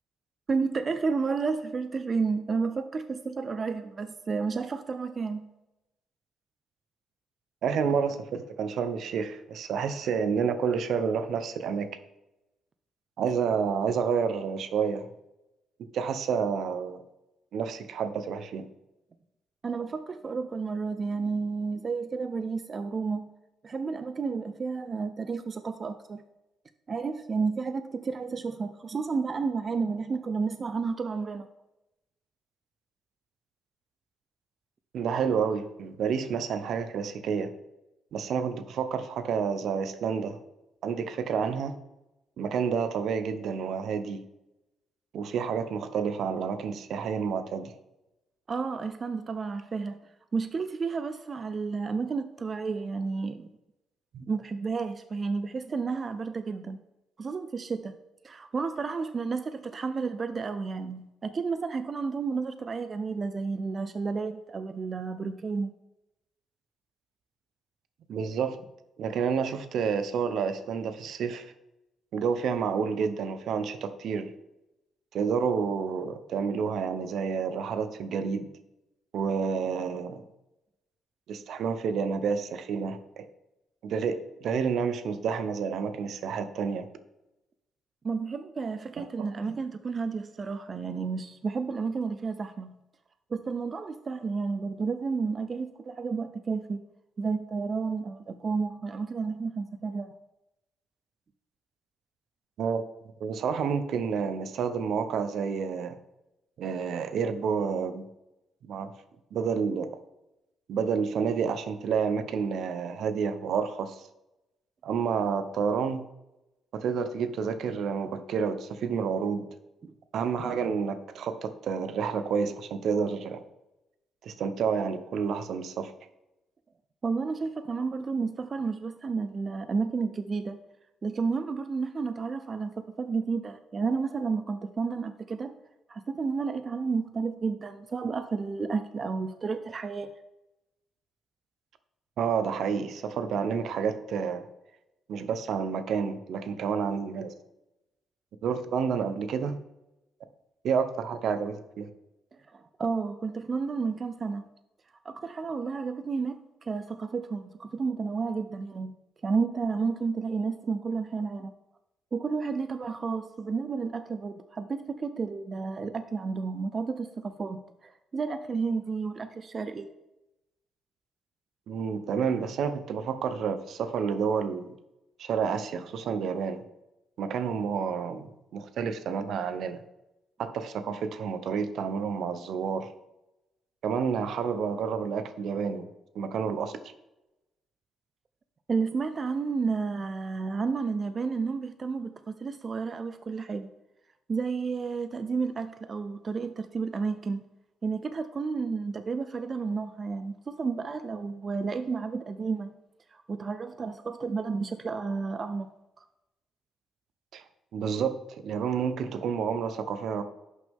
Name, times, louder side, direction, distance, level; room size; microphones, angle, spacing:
voice 1, 0.5-5.5 19.6-23.3 23.6-26.2 26.9-31.5 48.5-50.0 50.3-53.5 54.2-56.8 57.2-58.0 58.2-65.7 88.0-92.7 93.3-96.8 97.2-100.1 119.8-119.9 127.0-130.6 131.0-132.7 133.0-135.5 135.9-140.1 152.5-154.4 155.0-158.9 159.2-161.5 162.1-169.9 188.7-193.7 194.3-197.4 197.8-202.7 203.1-205.7, right 4 dB, 40° right, 0.5 m, -31 dB
voice 2, 7.6-11.9 13.2-15.1 15.8-17.0 17.5-18.7 34.9-37.5 38.1-40.4 40.8-41.8 42.4-44.2 45.1-47.7 54.1-54.2 68.1-68.6 69.0-71.5 72.1-74.3 75.1-78.5 79.1-80.2 81.3-83.2 83.8-86.9 89.0-89.5 102.6-102.8 103.2-106.0 106.6-108.1 108.6-108.9 109.3-109.9 110.7-114.1 114.8-116.0 116.7-119.5 120.1-123.4 124.2-125.9 142.2-144.5 145.1-147.3 148.4-149.6 150.6-151.9 171.7-174.7 175.2-176.6 177.2-179.8 180.4-182.9 183.8-185.9 186.1-186.9 207.3-207.4 207.7-208.2 208.4-210.2, right 6 dB, 70° right, 0.8 m, -29 dB
11.0 x 6.4 x 3.6 m
cardioid pair, 90°, 0 cm